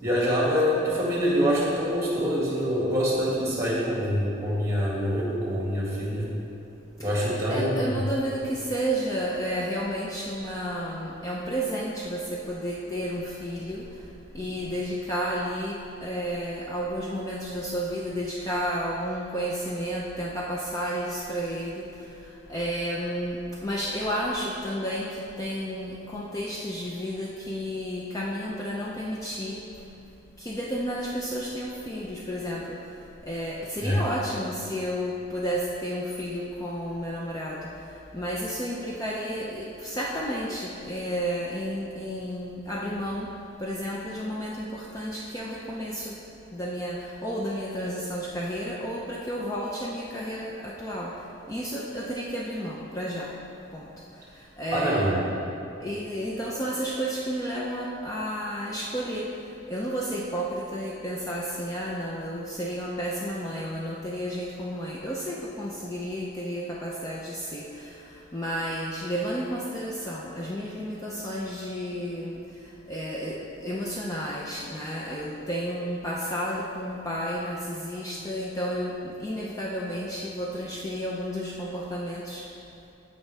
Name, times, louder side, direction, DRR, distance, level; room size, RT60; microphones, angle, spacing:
voice 1, 0.0-6.3 7.0-8.0 33.8-34.0 54.7-55.2, equal, 15° right, -5 dB, 2.0 m, -25 dB
voice 2, 7.5-13.9 14.3-21.9 22.5-25.1 25.4-29.6 30.4-32.8 33.2-37.6 38.1-43.3 43.6-46.1 46.5-51.2 51.5-53.3 53.7-53.9 54.6-55.1 55.8-59.3 59.7-67.9 68.3-72.4 72.9-82.4, equal, 15° left, -4 dB, 0.5 m, -31 dB
15.5 x 5.3 x 3.4 m, 2.8 s
head